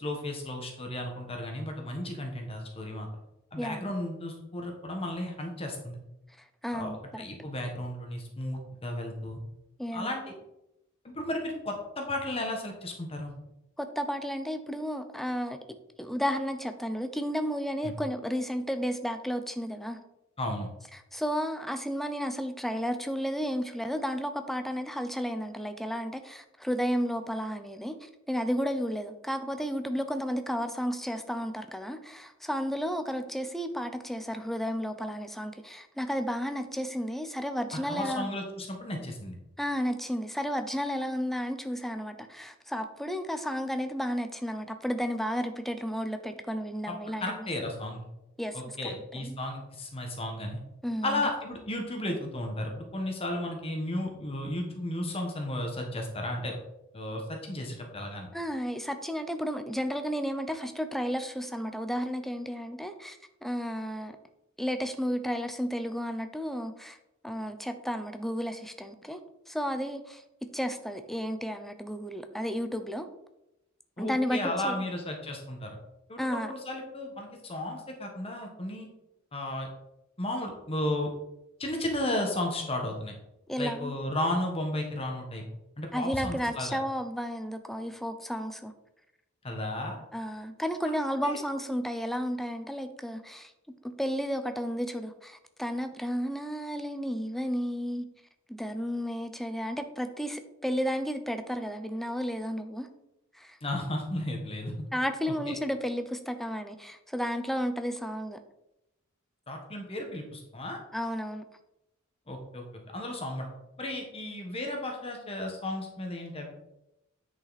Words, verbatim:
Slow phase love story అనుకుంటారు గానీ, but మంచి కంటెంట్ ఆ స్టోరీ మాత్రం. ఆ యాహ్! బ్యాక్‌గ్రౌండ్ స్కోర్ కూడా మనల్ని హంట్ చేస్తుంది. ఆ! ఆహ్, ఒక కరెక్ట్. టైపు బ్యాక్‌గ్రౌండ్‌లోని స్మూత్‌గా వెళ్తూ యాహ్! అలాంటి ఇప్పుడు మరి మీరు కొత్త పాటల్ని ఎలా సెలెక్ట్ చేసుకుంటారు? కొత్త పాటలంటే ఇప్పుడు ఆహ్, ఇ ఉదాహరణకు చెప్తాను చూడు 'కింగ్డమ్' మూవీ అనేది హ్మ్. కొంచెం రీసెంట్ డేస్ బ్యాక్‌లో వచ్చింది కదా! అవును. సో, ఆ సినిమా నేనసలు ట్రైలర్ చూడలేదు, ఏం చూడలేదు. దాంట్లో ఒక పాట అనేది హల్చల్ అయిందంట. లైక్ ఎలా అంటే 'హృదయం లోపల' అనేది. నేను అది కూడా చూడలేదు. కాకపోతే యూట్యూబ్‌లో కొంతమంది కవర్ సాంగ్స్ చేస్తా ఉంటారు కదా! సో, అందులో ఒకరొచ్చేసి ఈ పాటకు చేశారు 'హృదయం లోపల' అనే సాంగ్‌కి. నాకది బాగా నచ్చేసింది. సరే ఆ ఒరిజినల్ కవర్ ఎలా సాంగ్‌లో చూసినప్పుడు నచ్చేసింది. ఆ! నచ్చింది. సరే ఒరిజినల్ ఎలా ఉందా అని చూసా అనమాట. సో, అప్పుడు ఇంకా సాంగ్ అనేది బా నచ్చిందనమాట. అప్పుడు దాన్ని బాగా రిపీటెడ్ మోడ్‌లో పెట్టుకొని వినడం అప్పుడు ఇలాంటివి కనెక్ట్ అయ్యారు ఆ సాంగ్‌కి. యెస్. యెస్. ఓకే. కరెక్ట్. ఈ song this is my song అని. అలా హ్మ్. ఇప్పుడు యూట్యూబ్‌లో ఎతుకుతూ ఉంటారు. ఇప్పుడు కొన్ని సార్లు మనకి new you YouTube new songs అని సెర్చ్ చేస్తారా? అంటే ఆహ్, సెర్చింగ్ చేసేటప్పుడు ఎలాగాని? ఆ! సెర్చింగ్ అంటే ఇప్పుడు జనరల్‌గా నేనేమంటే ఫస్ట్ ట్రైలర్స్ చూస్తానమాట. ఉదాహరణకి ఏంటి అంటే ఆహ్, latest movie trailers in Telugu అన్నట్టు ఆహ్, చెప్తా అనమాట గూగుల్ అసిస్టెంట్‌కి. సో, అది ఇచ్చేస్తది. ఏంటి అన్నట్టు గూగుల్‌లో అదే యూట్యూబ్‌లో. దాన్ని ఓకే. అలా బట్టిచ్చి మీరు సెర్చ్ చేసుకుంటారు. ఇప్పుడు కొన్ని ఆ! కొన్ని సార్లు ఇప్పుడు మనకి సాంగ్సే కాకుండా కొన్ని ఆహ్, మామూలు ఆహ్, చిన్న చిన్న సాంగ్స్ స్టార్ట్ అవుతున్నాయి. ఎలా? లైకు 'రాను బొంబాయికి రాను' టైపు. అంటే అవి పాప్ నాకు సాంగ్స్ లాగా. నచ్చవు అబ్బా! ఎందుకో ఈ ఫోక్ సాంగ్స్. కదా! ఆ! కానీ కొన్ని ఆల్బమ్ మరి సాంగ్స్ ఉంటాయి. ఎలా ఉంటాయంటే లైక్ పెళ్ళిది ఒకటుంది చూడు. తన ప్రాణాలే నీవని ధర్మేచగా అంటే ప్రతి స్ పెళ్లి దానికి ఇది పెడతారు కదా! విన్నావో లేదో నువ్వు? ఆహా! లేదు లేదు. Short film okay. ఉంది చూడు 'పెళ్లి పుస్తకం' అని. సో, దాంట్లో ఉంటది సాంగ్. షార్ట్ ఫిల్మ్ పేరు 'పెళ్లి పుస్తకమా'? అవునవును. ఓకే. ఓకే. ఓకే. అందులో సాంగ్ మాట. మరి ఈ వేరే భాష చ సాంగ్స్ మీద ఏంటి అవి?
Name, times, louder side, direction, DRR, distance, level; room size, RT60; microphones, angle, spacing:
voice 1, 0.0-3.1 3.5-6.0 6.7-9.4 9.9-10.2 11.0-13.3 17.8-17.9 20.4-20.7 37.9-39.3 46.9-47.0 47.2-48.0 48.5-50.6 51.0-56.5 56.9-58.3 74.0-75.8 76.1-78.9 79.3-79.7 80.2-81.1 81.6-83.2 83.6-85.4 85.8-86.8 89.4-90.0 91.2-91.4 103.6-104.7 109.5-110.8 112.3-112.6 112.9-113.5 113.8-116.5, left 1 dB, 25° left, 2 dB, 1.3 m, -34 dB
voice 2, 3.6-4.1 6.6-7.3 9.8-10.1 13.8-15.6 16.0-20.0 20.9-38.3 39.6-47.5 48.4-49.3 50.8-51.3 58.3-64.2 64.6-67.0 67.2-69.2 69.5-70.2 70.5-73.1 74.0-74.8 76.2-76.5 83.5-83.9 85.9-88.7 90.1-93.5 93.8-98.1 98.5-102.9 103.3-103.6 104.9-108.4 110.9-111.4, equal, ahead, 8 dB, 0.6 m, -32 dB
10.0 x 5.5 x 4.1 m, 0.88 s
head